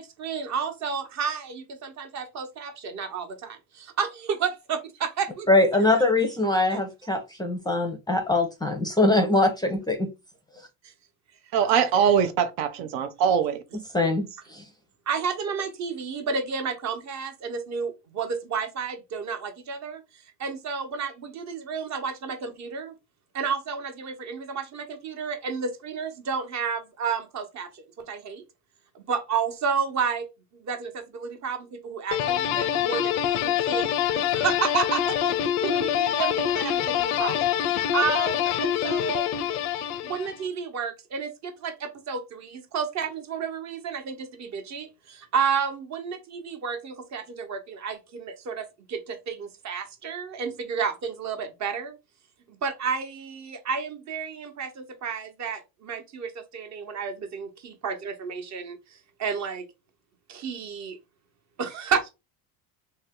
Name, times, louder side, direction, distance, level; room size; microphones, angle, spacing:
voice 1, 0.0-5.5 5.9-6.1 6.7-6.8 10.8-10.9 15.1-20.0 20.4-22.9 23.3-28.4 28.9-30.3 30.6-35.3 35.6-39.6 40.0-52.0 52.5-58.8 59.2-59.6 60.3-61.0 61.6-62.1, right 6 dB, 40° right, 0.9 m, -31 dB
voice 2, 5.5-10.1 13.9-14.6, left 2 dB, 10° left, 0.5 m, -23 dB
voice 3, 11.5-13.6, right 7 dB, 70° right, 0.7 m, -22 dB
sound 1, 32.1-40.4, left 10 dB, 85° left, 0.5 m, -25 dB
2.7 x 2.2 x 3.5 m
supercardioid pair, 105°, 42 cm